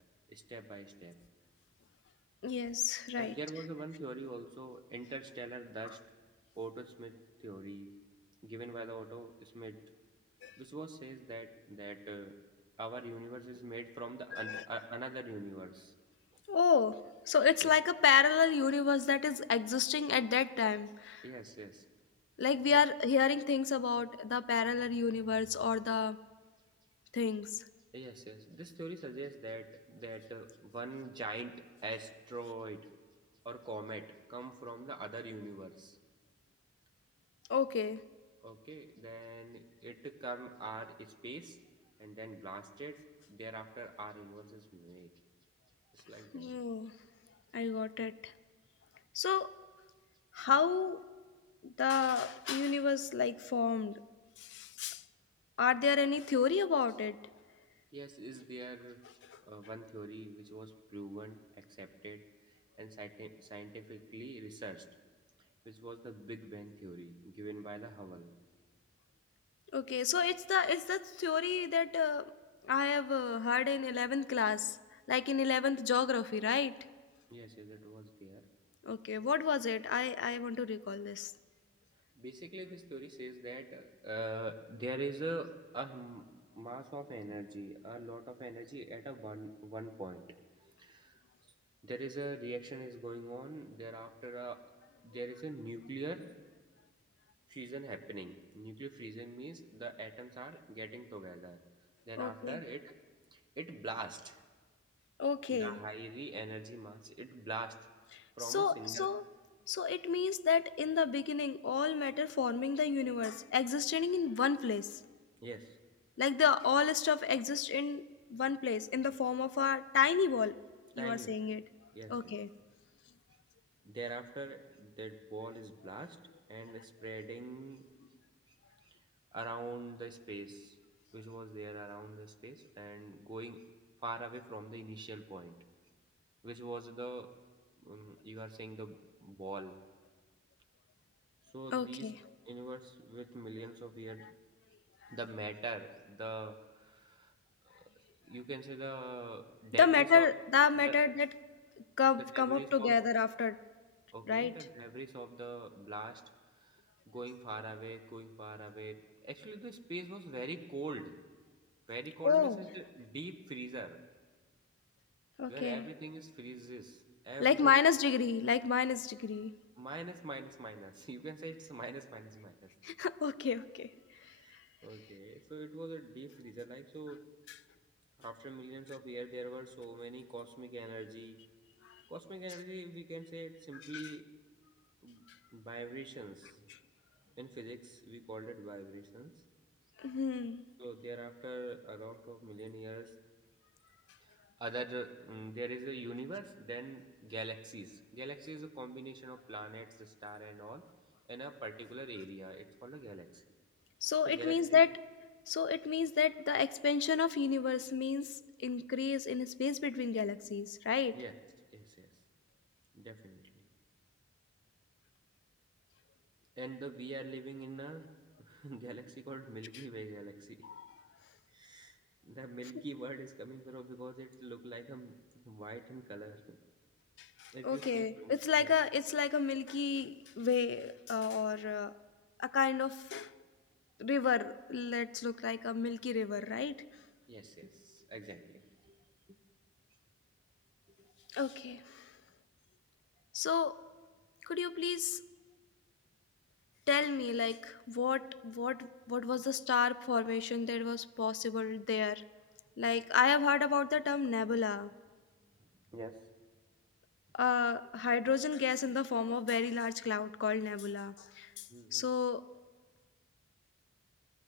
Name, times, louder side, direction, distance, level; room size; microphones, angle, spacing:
voice 1, 0.3-1.2 3.2-6.0 6.6-7.9 8.4-9.8 10.6-12.4 12.8-15.9 17.6-17.7 21.2-21.8 27.9-32.9 33.4-36.0 38.4-41.6 42.0-45.1 45.9-46.5 57.9-59.0 59.5-64.8 65.6-68.3 77.3-78.4 82.2-90.3 90.6-91.2 91.8-94.6 95.0-96.3 97.5-101.6 102.1-103.0 103.3-104.4 105.5-107.7 108.4-109.1 115.4-115.8 121.0-121.4 121.9-122.4 123.8-126.2 126.5-127.8 128.8-129.0 129.3-130.8 131.1-133.6 134.0-135.6 136.4-137.3 137.8-139.8 141.5-142.1 142.5-144.3 145.1-147.3 147.6-147.9 148.2-150.3 150.9-151.0 152.2-152.9 154.1-156.2 156.6-159.0 159.2-161.2 161.9-164.0 165.5-167.7 169.8-172.7 174.2-177.2 178.2-181.4 182.1-184.2 185.0-185.2 185.5-186.6 187.4-189.3 190.8-193.1 194.2-200.8 201.3-203.4 204.3-204.8 211.1-211.3 211.7-212.1 212.9-213.7 216.6-218.1 218.4-220.6 221.5-222.0 222.2-225.2 225.4-226.6 227.5-228.7 237.3-239.0 239.3-239.4 240.9-241.1 255.6-256.2 261.7-262.1, right 2 dB, 25° right, 0.8 m, -45 dB
voice 2, 2.4-3.3 10.4-10.6 14.3-14.6 16.5-17.0 17.3-21.3 22.4-26.2 27.1-27.6 37.5-38.0 46.3-46.9 47.5-48.3 49.1-49.5 50.3-51.0 51.6-53.9 54.4-55.0 55.6-57.1 59.3-59.4 69.7-72.3 72.6-74.8 75.1-76.7 78.8-81.3 102.2-102.6 105.2-105.8 108.5-109.2 109.7-114.9 116.2-118.0 118.3-120.5 121.0-121.6 122.1-122.5 141.7-142.1 145.0-145.1 149.8-151.3 152.0-153.6 154.3-154.5 162.2-162.6 165.4-165.8 167.4-169.5 172.8-173.9 181.9-182.0 183.9-184.0 190.0-190.6 204.0-204.9 205.5-208.3 208.6-211.2 220.6-220.9 227.4-231.9 232.4-233.3 234.0-236.7 241.3-242.0 243.3-243.7 244.5-245.2 246.9-252.2 252.8-254.9 257.4-261.6 261.9-262.4, left 6 dB, 70° left, 0.4 m, -31 dB
22.5 x 14.5 x 3.2 m
head